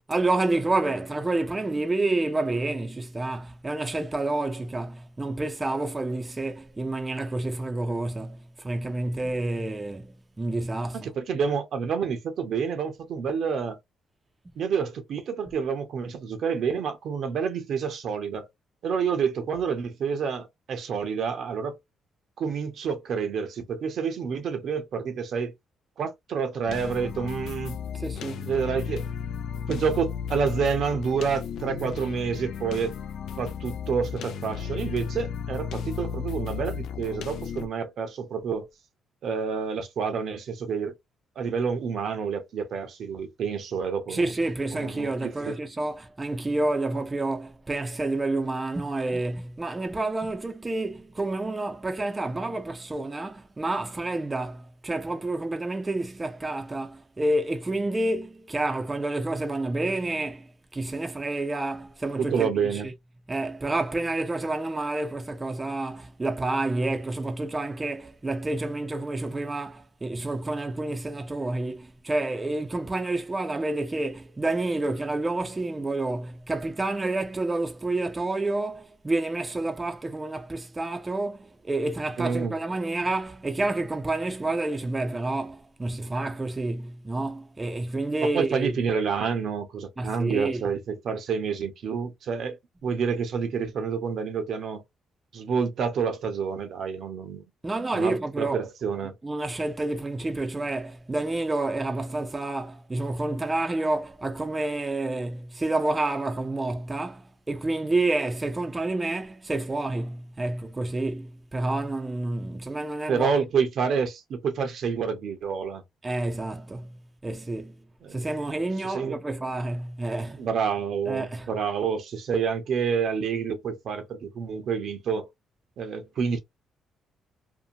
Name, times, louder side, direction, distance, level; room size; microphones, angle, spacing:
voice 1, 0.1-11.1 27.9-28.5 44.1-62.9 63.3-88.8 90.0-90.6 97.6-98.7 99.2-113.3 116.0-116.9 117.2-117.7 118.1-120.4 121.1-121.5, right 2 dB, 20° right, 0.5 m, -29 dB
voice 2, 10.9-13.8 14.6-18.5 18.8-21.7 22.4-25.5 26.0-27.8 28.5-29.0 29.7-32.9 33.4-38.7 39.2-40.9 41.4-44.3 44.7-45.5 62.2-62.9 82.2-82.6 88.3-92.6 92.8-94.8 95.3-97.4 97.9-99.1 113.1-115.8 118.0-118.3 118.8-119.2 120.4-125.3 125.8-126.4, right 6 dB, 65° right, 0.7 m, -28 dB
sound 1, 26.7-37.7, left 7 dB, 75° left, 0.3 m, -34 dB
2.7 x 2.2 x 2.7 m
cardioid pair, 90°, 0 cm